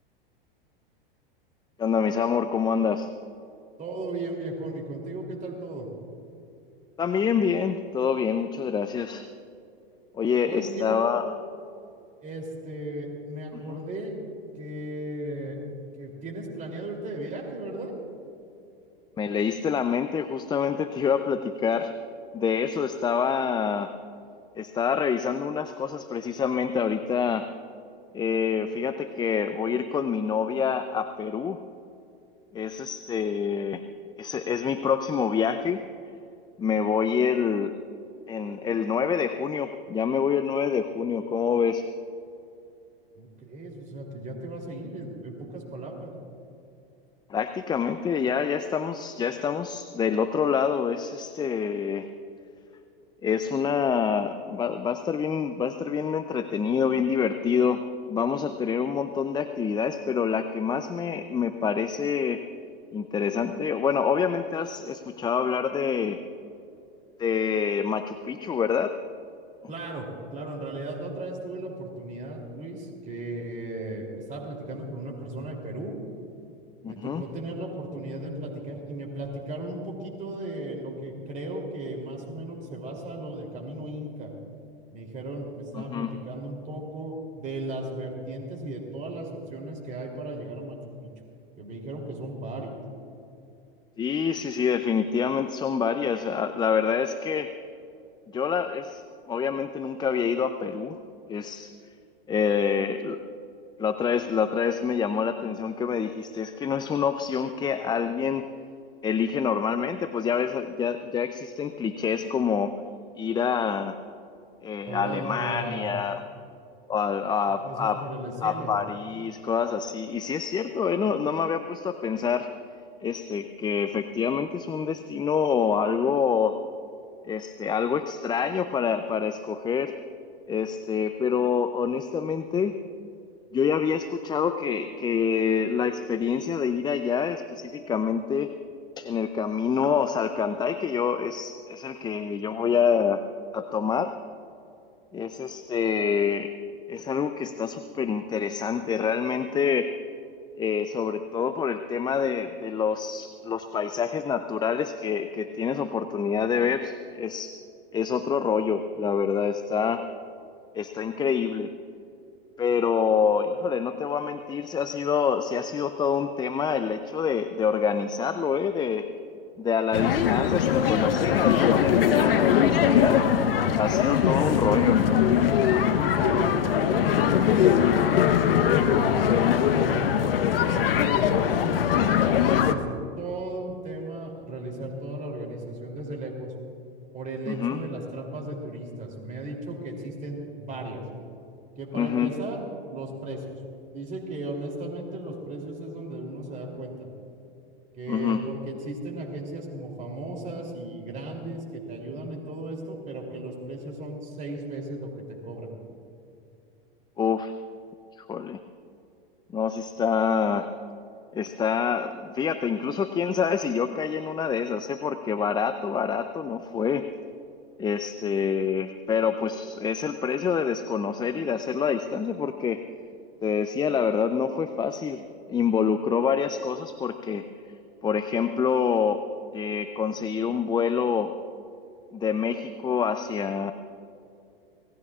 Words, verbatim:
¿Qué onda, mis amor? ¿Cómo andas? Todo bien, viejo. ¿Y contigo qué tal todo? También bien, todo bien, muchas gracias. Oye, Oye, viejo, estaba... este, me Ujú. acordé que, que tienes planeado irte de viaje, ¿verdad? Me leíste la mente, justamente te iba a platicar de eso. Estaba, estaba revisando unas cosas precisamente ahorita. Eh, fíjate que voy a ir con mi novia a Perú. Es este, es, es mi próximo viaje. Me voy el, en, el nueve de junio. Ya me voy el nueve de junio, ¿cómo ves? ¿Cómo crees? O sea, te- ya te vas a ir en, en pocas palabras. Prácticamente ya, ya estamos, ya estamos del otro lado. Es este, es una, va, va a estar bien, va a estar bien entretenido, bien divertido. Vamos a tener un montón de actividades, pero la que más me, me parece interesante, bueno, obviamente has escuchado hablar de, de Machu Picchu, ¿verdad? Claro, claro, en realidad la otra vez tuve la oportunidad, Luis, que estaba platicando con una persona de Perú. Me Ujú. tocó tener la oportunidad de platicar y me platicaron un poquito de lo que creo que más o menos se basa lo del camino Inca. Me dijeron, me estaban Ujú. platicando un poco de las vertientes y de todas las opciones que hay para llegar a Machu Picchu, que me dijeron que son varias. Sí, sí, sí, definitivamente son varias. Ah, La verdad es que yo la es obviamente nunca había ido a Perú. Es eh, la otra vez, la otra vez me llamó la atención que me dijiste, es que no es una opción que alguien elige normalmente. Pues ya ves, ya, ya existen clichés como ir a eh, a Alemania Oh, o a, a- cosas por el a- a estilo. París, cosas así. Y sí es cierto, eh, no, no me había puesto a pensar este, que efectivamente es un destino algo, este, algo extraño para, para escoger, este, pero honestamente yo ya había escuchado que, que la experiencia de ir allá, específicamente en el camino Salcantay, que yo es, es el que yo voy a, a tomar, es este, es algo que está súper interesante, realmente, eh, sobre todo por el tema de, de los, los paisajes naturales que, que tienes oportunidad de ver, es, es otro rollo, la verdad, está, está increíble. Pero, híjole, no te voy a mentir, se ha sido, se ha sido todo un tema el hecho de, de organizarlo, ¿eh? De, de a la distancia, sin conocer a los locales. Ha sido todo un rollo. Es todo un tema realizar toda la organización desde lejos por el Ujú, hecho de las trampas de turistas. Me ha dicho que existen varias. Que para ujú. empezar, los precios. Dice que honestamente los precios es donde uno se da cuenta. Ujú, Que porque existen agencias como famosas y grandes que te ayudan en todo esto, pero que los precios son seis veces lo que te cobran. uf, híjole. No, sí está, está, fíjate, incluso quién sabe si yo caí en una de esas, ¿eh? Porque barato, barato no fue. Este, pero pues es el precio de desconocer y de hacerlo a distancia, porque te decía, la verdad no fue fácil. Involucró varias cosas porque, por ejemplo, eh, conseguir un vuelo de México hacia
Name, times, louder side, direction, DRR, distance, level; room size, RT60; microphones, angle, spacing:
voice 1, 1.8-3.1 7.0-9.3 10.1-11.3 13.5-13.8 19.2-21.9 22.3-23.9 24.6-27.5 28.1-31.6 32.5-33.8 34.2-35.8 36.6-37.7 38.3-41.8 47.3-52.1 53.2-57.8 58.1-62.4 62.9-66.2 67.2-69.0 76.8-77.2 85.7-86.1 94.0-97.5 98.3-101.0 101.3-101.7 102.3-103.2 103.8-108.5 109.0-112.7 113.2-114.0 114.6-116.2 116.9-118.0 118.4-122.5 123.0-126.6 127.2-129.9 130.5-132.8 133.5-138.5 139.0-143.2 143.5-144.1 145.1-146.5 146.9-149.9 150.6-157.5 157.9-160.0 160.7-161.7 162.6-169.1 169.6-173.2 173.8-175.0 181.3-181.5 187.5-187.8 191.9-192.3 198.1-198.4 207.2-207.5 208.2-208.6 209.5-210.7 211.3-217.1 217.8-222.8 223.4-227.4 228.0-229.2 229.5-231.3 232.1-233.7, left 7 dB, 15° left, 10 dB, 0.5 m, -26 dB
voice 2, 3.8-5.9 10.5-11.2 12.2-14.2 14.5-15.6 16.0-18.0 43.1-46.1 69.7-75.9 76.8-84.3 84.9-91.1 91.6-92.8 114.9-115.9 117.5-118.7 174.1-175.6 175.9-180.0 180.7-182.2 182.7-182.8 183.2-186.5 187.1-191.0 191.8-192.6 192.9-193.5 193.9-197.1 197.9-205.7, right 2 dB, 25° right, 0 dB, 3.1 m, -36 dB
sound 1, 169.9-182.7, left 9 dB, 75° left, 1.0 m, -21 dB
27.0 x 18.0 x 2.4 m, 2.6 s
hypercardioid pair, 100°, 29 cm